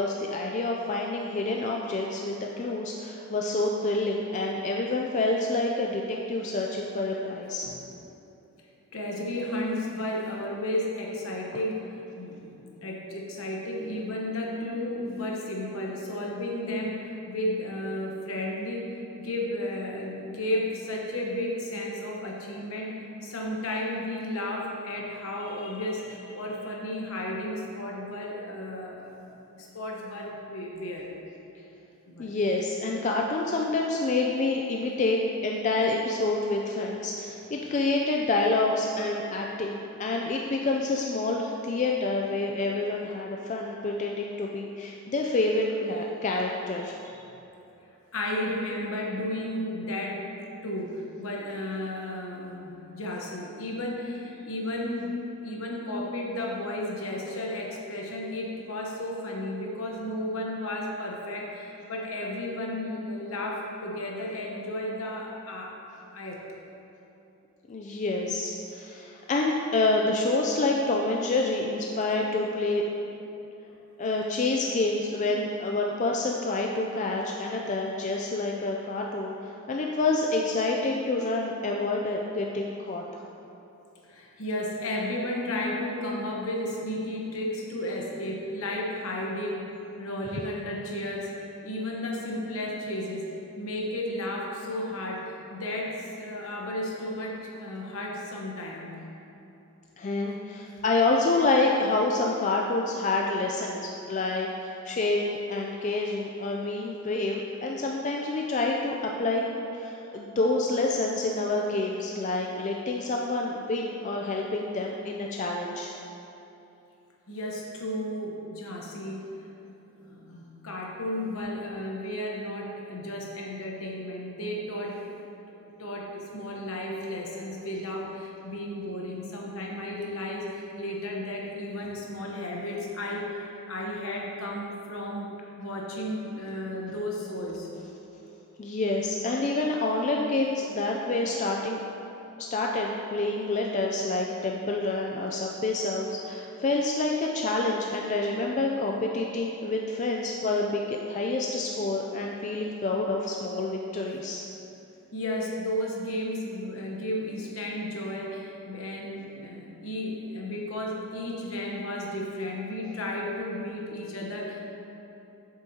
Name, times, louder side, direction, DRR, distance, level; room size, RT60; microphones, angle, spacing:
voice 1, 0.0-7.7 32.2-46.9 67.7-72.8 74.0-83.2 100.0-109.5 109.8-115.9 138.6-141.8 142.4-154.4, left 2 dB, 35° left, 0 dB, 0.3 m, -28 dB
voice 2, 8.9-31.1 32.1-32.3 46.8-47.2 47.8-50.2 50.6-66.4 84.0-89.7 90.0-99.0 117.3-119.3 120.0-125.0 125.8-135.3 135.6-137.7 155.1-164.6, left 1 dB, 70° left, -1 dB, 1.1 m, -33 dB
8.0 x 7.2 x 2.8 m, 2.8 s
head